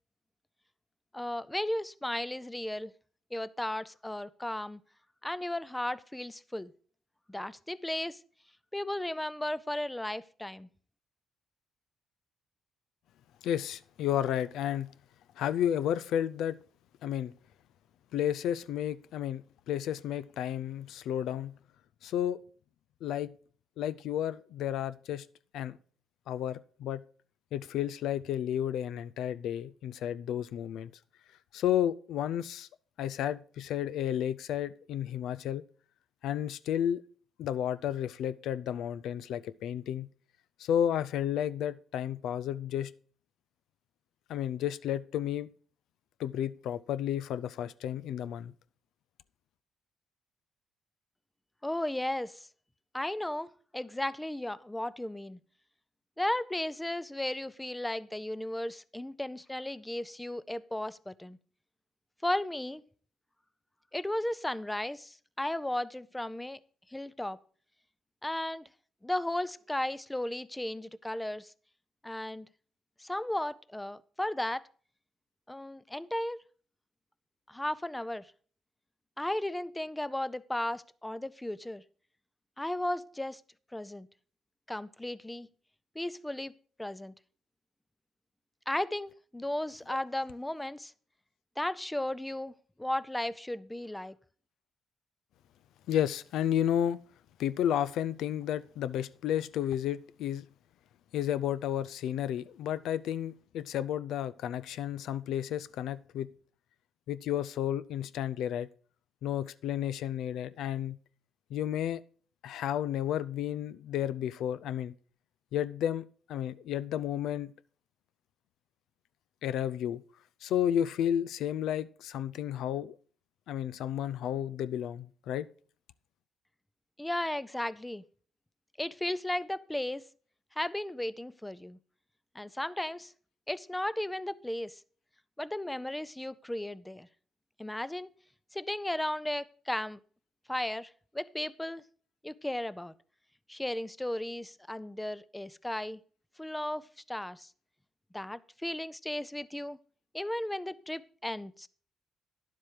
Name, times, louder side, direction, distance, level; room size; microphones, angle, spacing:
voice 1, 1.1-2.9 3.3-4.8 5.2-6.7 7.3-8.2 8.7-10.7 51.6-52.5 52.9-55.4 56.2-61.4 62.2-62.8 63.9-66.6 66.9-67.4 68.2-68.7 69.0-71.5 72.0-72.5 73.0-74.6 75.5-76.4 77.5-78.3 79.2-81.8 82.6-83.4 83.7-84.1 84.7-85.5 86.0-86.5 86.8-87.1 88.7-90.9 91.6-92.5 92.8-94.2 127.0-128.0 128.8-130.0 130.6-131.8 132.3-133.1 133.5-134.8 135.4-137.1 137.6-138.1 138.5-140.0 140.5-141.8 142.2-142.9 143.5-146.0 146.4-147.5 148.1-149.8 150.1-151.7, left 1 dB, 10° left, 0.5 m, -35 dB
voice 2, 13.4-14.9 15.4-16.6 17.0-17.3 18.1-21.5 22.0-22.4 23.0-23.3 23.8-25.3 25.5-25.8 26.3-27.0 27.5-30.9 31.5-32.7 33.0-35.6 36.2-37.0 37.4-40.1 40.6-42.9 44.3-45.5 46.2-48.5 95.9-97.0 97.4-100.4 101.1-106.3 107.1-108.7 109.2-111.0 111.5-112.0 112.4-114.9 115.5-117.5 119.4-120.0 120.4-123.0 123.5-125.5, left 10 dB, 80° left, 0.4 m, -32 dB
10.5 x 7.4 x 4.8 m
cardioid pair, 90°, 0 cm